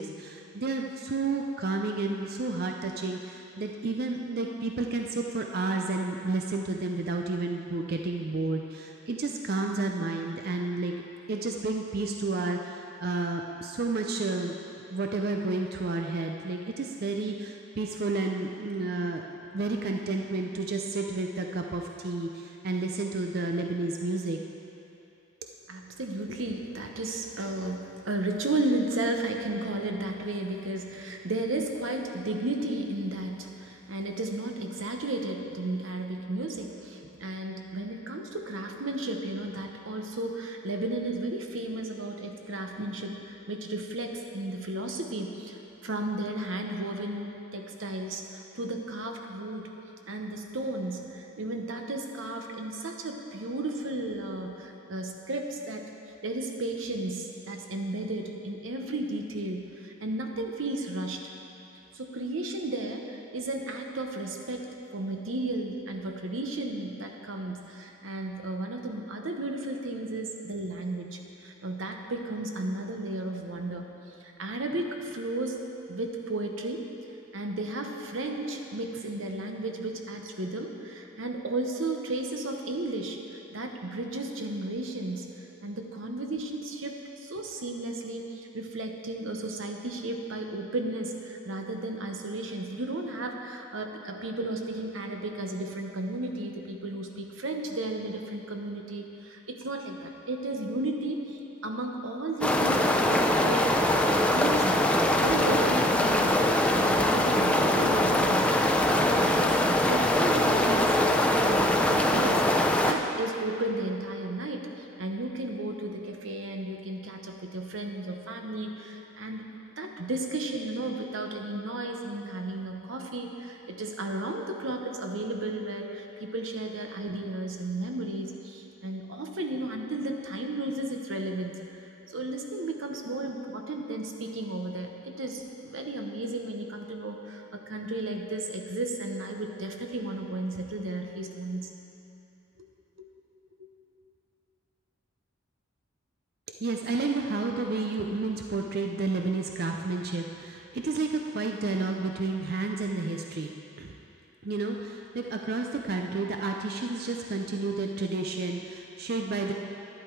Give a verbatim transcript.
They are so calming and so heart touching that even like people can sit for hours and listen to them without even getting bored. It just calms our mind, and like it just brings peace to our uh, so much uh, whatever going through our head. Like it is very peaceful and uh, very contentment to just sit with a cup of tea and listen to the Lebanese music. Absolutely, that is a, a ritual in itself, I can call it that way, because there is quite dignity in that, and it is not exaggerated in Arabic music. And when it comes to craftsmanship, you know, that also Lebanon is very famous about its craftsmanship, which reflects in the philosophy, from their hand-woven textiles to the carved wood and the stones. Even that is carved in such a beautiful uh, uh, scripts that there is patience that's embedded in every detail, and nothing feels rushed. So creation there is an act of respect for material and for tradition that comes. And uh, one of the other beautiful things is the language. Now that becomes another layer of wonder. Arabic flows with poetry, and they have French mix in their language, which adds rhythm, and also traces of English that bridges generations, and the conversations shift so seamlessly, reflecting a society shaped by openness rather than isolation. You don't have uh, uh, people who are speaking Arabic as a different community, the people who speak French they are in a different community. It's not like that. It is unity among all is open the entire night, and you can go to the cafe and you can catch up with your friends or family, and that discussion, you know, without any noise and having a coffee, it is around the clock. It's available where people share their ideas and memories, and often, you know, until the time loses its relevance. So listening becomes more important than speaking over there. It is very amazing when you come to know a country like this exists, and I would definitely want to go and settle there at least once. Yes, I like how the way you means portrayed the Lebanese craftsmanship. It is like a quiet dialogue between hands and the history. You know, like across the country, the artisans just continue their tradition, shaped by the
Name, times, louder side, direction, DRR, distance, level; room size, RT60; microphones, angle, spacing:
voice 1, 0.0-10.9 11.3-14.5 14.9-19.2 19.5-24.4 146.6-153.5 153.8-154.0 154.4-159.5, right 3 dB, 50° right, 3 dB, 0.5 m, -31 dB
voice 2, 25.7-49.7 50.1-55.9 56.2-61.3 61.9-73.9 74.4-75.6 75.9-76.8 77.3-85.4 85.6-104.8 105.2-119.4 119.8-131.6 132.1-141.7 142.6-142.7 143.0-143.1 143.6-143.7, right 2 dB, 90° right, 3 dB, 1.0 m, -34 dB
sound 1, 102.4-112.9, left 1 dB, 5° left, 0.5 m, -23 dB
11.0 x 10.5 x 4.6 m, 2.9 s
head